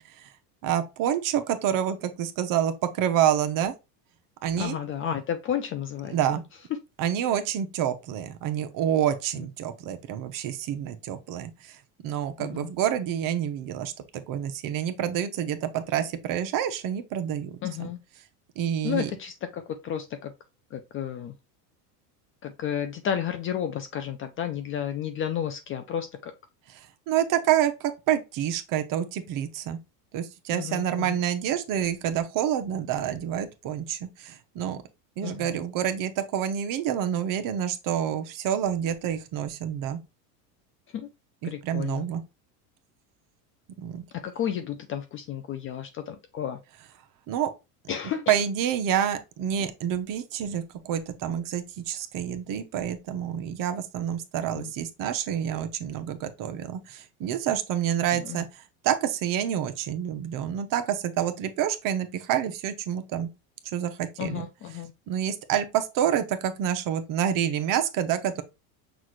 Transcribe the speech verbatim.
А пончо, которое, вот как ты сказала, покрывало, да, они Ага, да. А, это пончо называется, да? да, они очень тёплые, они очень тёплые, прям вообще сильно тёплые. Но как бы в городе я не видела, чтоб такое носили. Они продаются где-то по трассе проезжаешь, они продаются. Мгм. Ну, это И чисто как вот просто как как, э как, э, деталь гардероба, скажем так, да, не для не для носки, а просто как Ну, это ка как пальтишко, это утеплиться. То есть у тя вся Мгм, мгм. нормальная одежда, и когда холодно, да, одевают пончо. Но я же Мгм. говорю, в городе я такого не видела, но уверена, что в сёлах где-то их носят, да. Хм, Их прям прикольно. много. Вот. А какую еду ты там вкусненькую ела? Что там такого? Ну, по идее, я не любитель какой-то там экзотической еды, поэтому я в основном старалась здесь нашей, я очень много готовила. Единственное, что мне М. нравится- такосы я не очень люблю. Но такос- это вот лепёшка, и напихали всё, чему там чё захотели. Мгм, мгм. Но есть аль пастор- это как наше вот на гриле мяско, да, кото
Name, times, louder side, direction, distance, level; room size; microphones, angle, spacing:
voice 1, 0.6-3.7 4.4-4.8 6.1-6.4 7.0-11.8 12.0-17.6 18.6-19.1 27.1-29.8 30.1-34.8 35.2-40.0 41.6-42.2 43.8-44.0 47.3-47.5 48.3-58.5 58.8-63.3 63.7-64.5 65.1-68.4, right 10 dB, 45° right, 0.7 m, -28 dB
voice 2, 4.5-6.1 6.7-6.8 9.4-9.5 12.4-12.7 17.6-18.0 18.8-20.3 20.7-21.3 22.4-26.3 30.5-31.2 35.2-35.5 40.9-41.1 41.4-42.1 44.1-46.6 47.9-48.5 54.5-54.7 58.1-58.4 64.2-64.9, left 9 dB, 30° left, 0.4 m, -32 dB
6.0 x 2.5 x 3.0 m
supercardioid pair, 120°, 46 cm